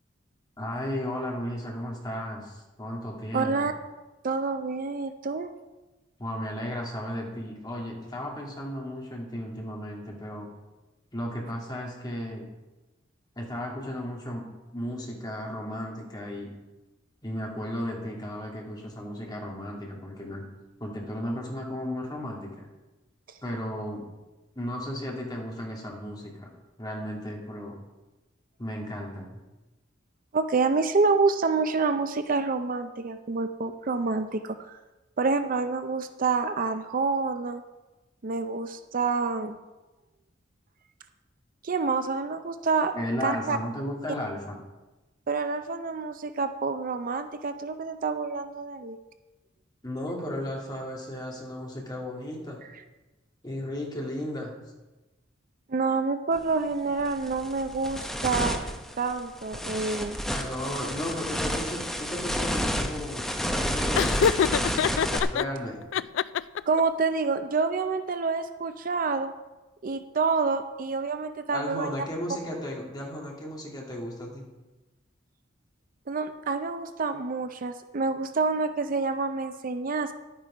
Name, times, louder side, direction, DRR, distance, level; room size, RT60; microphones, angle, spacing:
voice 1, 0.6-3.7 6.2-10.5 11.1-12.5 13.4-16.5 17.2-20.4 20.8-22.7 23.4-24.1 24.6-26.5 26.8-27.8 28.6-29.4 42.9-44.6 49.8-52.6 53.4-54.5 60.3-64.4 65.3-65.8 71.5-74.4, left 1 dB, 20° left, -2 dB, 2.3 m, -34 dB
voice 2, 3.3-3.7 4.2-5.5 30.3-34.8 35.2-37.6 38.2-39.6 41.6-42.9 43.2-43.6 45.3-49.0 52.7-52.8 55.7-58.6 59.0-60.2 66.7-69.3 69.8-72.0 76.1-80.1, right 4 dB, 45° right, 9 dB, 0.5 m, -27 dB
sound 1, 56.3-56.5 57.0-65.2, equal, ahead, 0.9 m, -30 dB
Laughter, 64.0-65.5 65.9-66.8, left 8 dB, 65° left, 0.3 m, -24 dB
11.0 x 9.5 x 5.0 m, 1.1 s
head